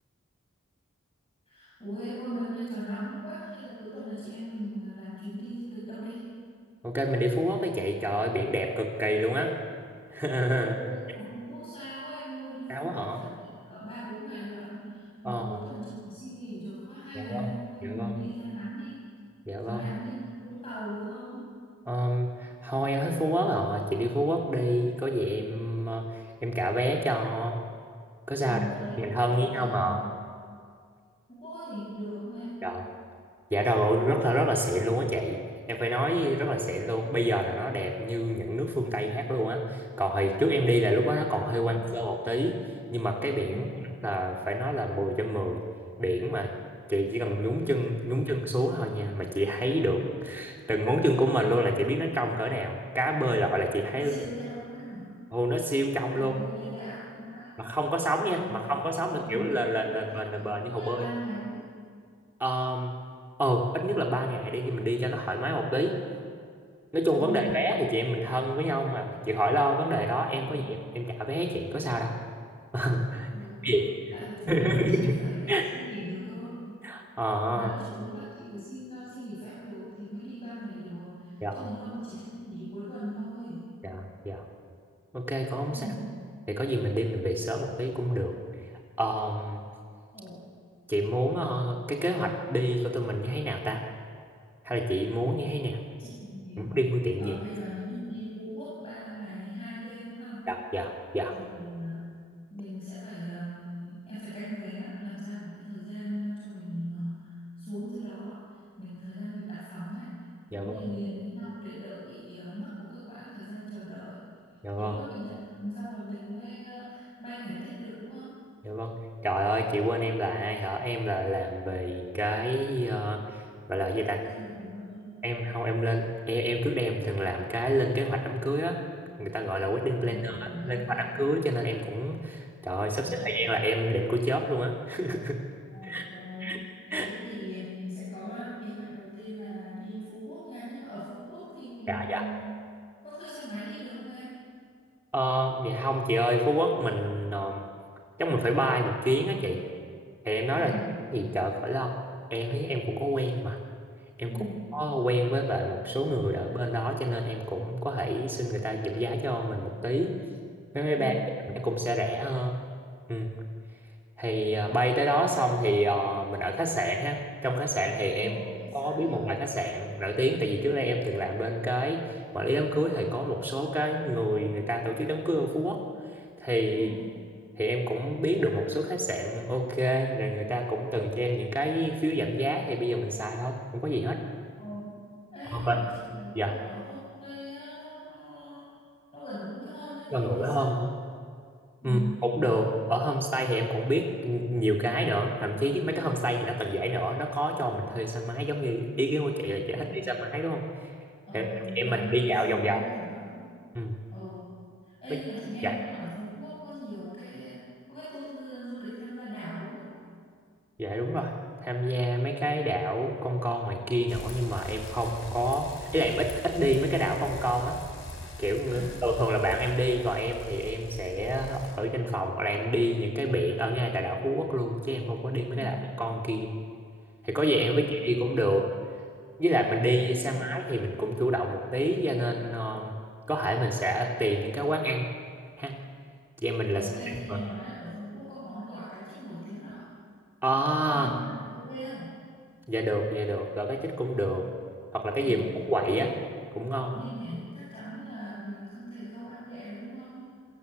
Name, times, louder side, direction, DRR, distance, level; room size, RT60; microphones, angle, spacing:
voice 1, 1.5-6.3 10.7-19.0 19.6-21.5 28.4-28.9 29.3-30.2 31.3-32.7 41.6-42.0 43.5-43.9 53.9-55.2 56.1-57.6 58.4-58.8 59.1-61.7 67.2-67.8 73.3-73.8 74.1-76.8 77.5-83.7 85.7-86.1 90.1-90.5 96.0-96.8 97.2-100.5 101.3-102.2 102.5-108.5 108.8-110.3 110.5-114.2 114.8-118.4 124.2-125.2 130.0-131.1 132.9-133.3 135.7-142.5 143.0-144.4 150.6-151.0 154.2-154.8 160.9-161.4 168.2-169.2 176.7-177.1 184.6-185.0 185.3-188.7 189.1-190.7 191.8-192.3 199.7-200.1 201.3-203.5 204.1-204.5 205.0-207.6 207.9-209.9 218.6-219.0 225.5-225.8 227.7-228.2 236.7-239.9 240.9-242.2 245.2-245.6 245.9-246.0 246.9-250.3, equal, 25° left, -7 dB, 7.9 m, -39 dB
voice 2, 6.8-9.5 10.1-10.8 12.7-13.2 15.2-15.6 17.1-17.5 17.8-18.1 19.5-19.8 21.9-27.6 28.3-28.6 29.0-30.0 32.6-32.8 33.5-35.4 35.7-42.6 42.9-43.7 44.0-45.6 46.0-46.5 46.9-54.1 55.3-56.3 57.6-61.0 62.4-62.9 63.4-66.0 66.9-72.1 72.7-73.3 73.6-73.9 74.5-75.1 75.5-75.7 76.8-77.7 81.4-81.6 83.8-84.4 85.1-85.8 86.5-88.3 89.0-89.6 90.9-93.8 94.6-95.8 96.6-97.4 100.5-101.3 110.5-110.8 114.6-114.9 118.6-118.9 119.2-124.2 125.2-128.8 129.2-135.4 135.8-136.0 136.4-136.6 136.9-137.1 141.9-142.2 145.1-147.7 148.2-149.6 150.2-150.7 151.1-151.9 152.3-153.6 154.2-154.3 154.7-160.1 160.7-161.1 161.6-162.6 163.1-163.3 164.2-168.4 168.7-175.8 176.4-176.9 177.6-184.2 185.5-185.9 186.3-186.5 190.1-190.9 191.8-200.7 201.3-202.8 203.7-203.9 205.1-205.2 205.6-205.7 210.8-211.3 211.6-217.8 218.4-226.5 227.2-228.7 229.4-233.0 233.3-235.1 235.6-235.7 236.4-236.9 237.3-237.4 240.4-241.1 242.7-244.4 244.9-246.1 246.5-247.0, equal, 10° right, 0 dB, 3.2 m, -28 dB
Bicycle, 214.1-221.8, left 1 dB, 75° left, 4.7 m, -41 dB
27.0 x 22.5 x 8.5 m, 2.1 s
head